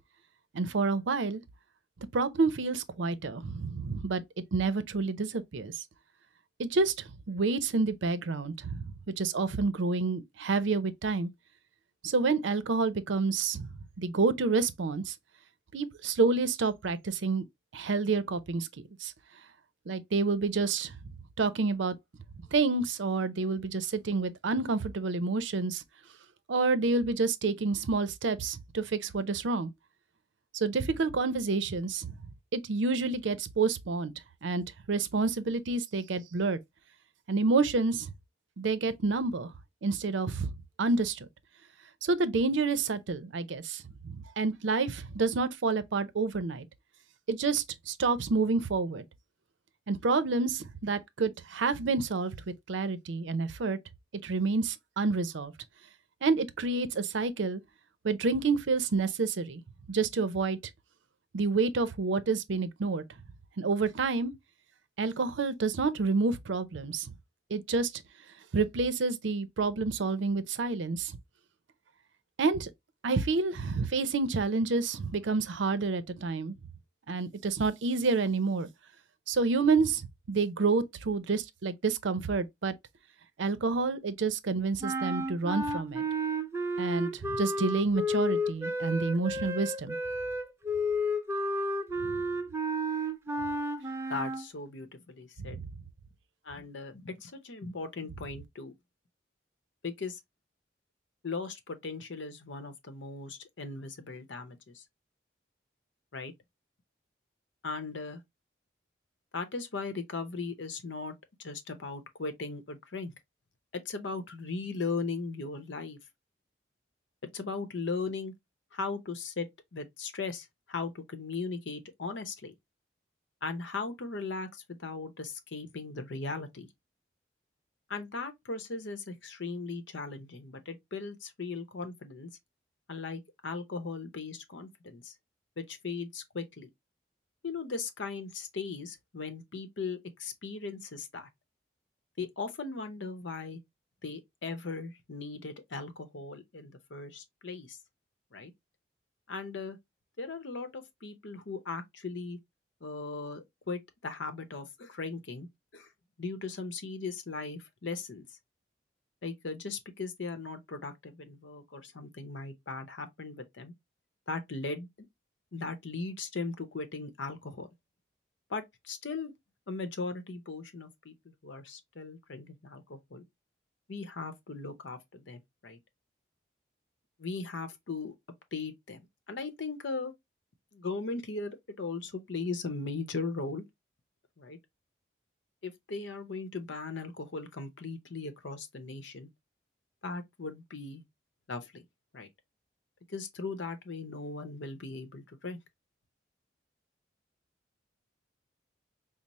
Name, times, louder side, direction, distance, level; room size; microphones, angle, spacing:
voice 1, 0.5-1.4 2.1-4.2 4.5-5.8 6.6-11.3 12.0-13.7 14.0-15.1 15.7-17.5 17.7-18.7 19.0-19.1 19.9-20.9 21.4-21.9 22.5-25.8 26.5-29.7 30.5-32.1 32.5-34.1 34.4-36.6 37.3-38.1 38.6-39.5 39.8-40.5 40.8-41.2 42.0-46.7 47.3-49.0 49.9-52.3 52.7-53.8 54.2-55.5 56.2-57.6 58.0-59.6 59.9-60.6 61.3-63.0 63.6-64.3 65.0-67.1 67.5-67.9 68.5-71.1 72.4-72.7 73.0-76.5 77.1-78.7 79.3-82.7 83.4-86.0 86.8-87.1 87.4-90.0 92.1-92.2 95.4-95.7, right 4 dB, 85° right, 0.5 m, -29 dB
sound 1, 84.8-94.5, equal, 15° right, 0.4 m, -32 dB
voice 2, 94.1-95.6 96.4-98.7 99.8-100.2 101.2-104.8 106.1-106.3 107.6-108.2 109.3-111.1 111.4-113.1 113.8-116.0 117.3-118.3 118.7-122.5 123.4-126.7 127.9-132.3 132.9-135.1 135.6-136.7 137.4-141.3 142.2-143.6 144.0-147.8 148.3-148.5 149.3-149.8 150.2-152.4 152.8-155.5 155.7-155.9 156.2-158.3 159.2-163.7 164.3-164.9 165.5-167.7 168.5-169.3 169.7-173.2 173.9-175.8 177.2-178.1 178.5-180.1 180.7-183.6 184.4-184.6 185.6-189.3 190.0-191.0 191.5-191.8 192.1-192.3 193.1-195.6, left 4 dB, 85° left, 0.7 m, -38 dB
5.3 x 2.0 x 2.9 m
head